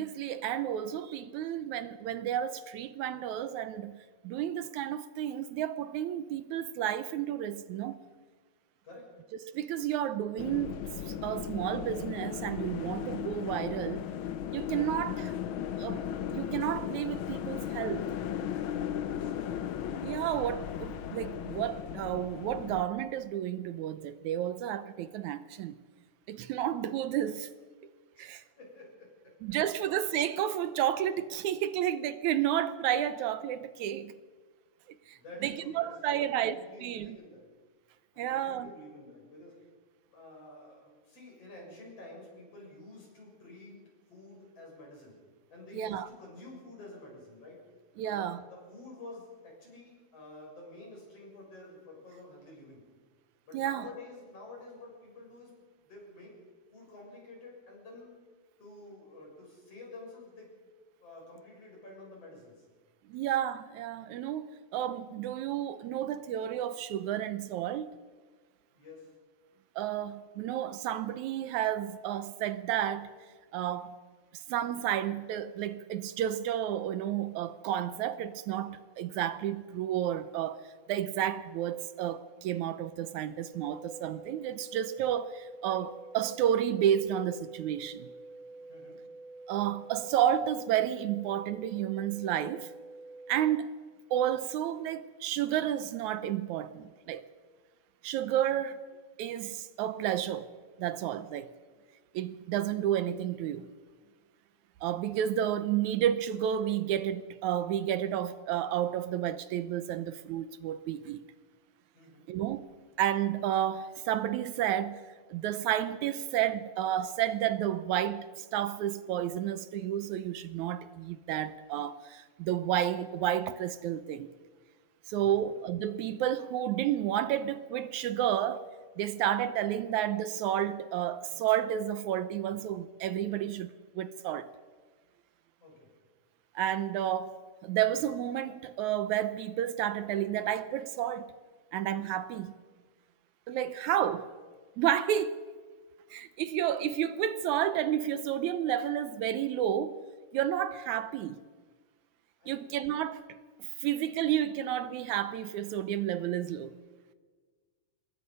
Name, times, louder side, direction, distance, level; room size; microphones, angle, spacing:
voice 1, 0.0-4.0 4.2-8.0 9.5-14.1 14.5-15.4 15.8-18.1 20.0-25.8 26.3-27.5 28.2-28.4 29.4-34.1 35.1-37.2 38.2-38.7 45.7-46.1 48.0-48.4 53.5-53.9 63.1-67.9 69.8-73.1 73.5-73.9 74.5-80.6 80.9-88.1 89.5-92.7 93.3-93.7 94.1-97.2 98.0-98.8 99.2-100.5 100.8-101.5 102.1-103.7 104.8-111.2 112.3-112.7 113.0-115.0 115.3-124.3 125.1-128.6 129.0-134.5 136.6-141.3 141.7-142.5 143.5-144.3 144.8-145.4 146.1-150.0 150.3-151.4 152.5-153.2 153.8-156.7, right 11 dB, 80° right, 2.1 m, -31 dB
voice 2, 8.8-9.2 19.0-19.7 28.2-29.6 35.1-37.5 38.1-39.6 40.1-43.8 44.1-45.2 45.5-47.6 48.0-52.9 53.5-55.5 55.8-56.3 56.7-58.1 58.6-60.6 61.0-62.7 68.7-69.1 88.7-89.0 111.9-112.3 125.1-125.4 135.6-135.9 152.4-152.7, left 2 dB, 50° left, 8.1 m, -50 dB
sound 1, 10.4-22.8, left 9 dB, 85° left, 1.1 m, -36 dB
sound 2, 83.5-93.5, right 2 dB, ahead, 0.4 m, -48 dB
26.0 x 20.5 x 5.5 m
omnidirectional pair, 3.4 m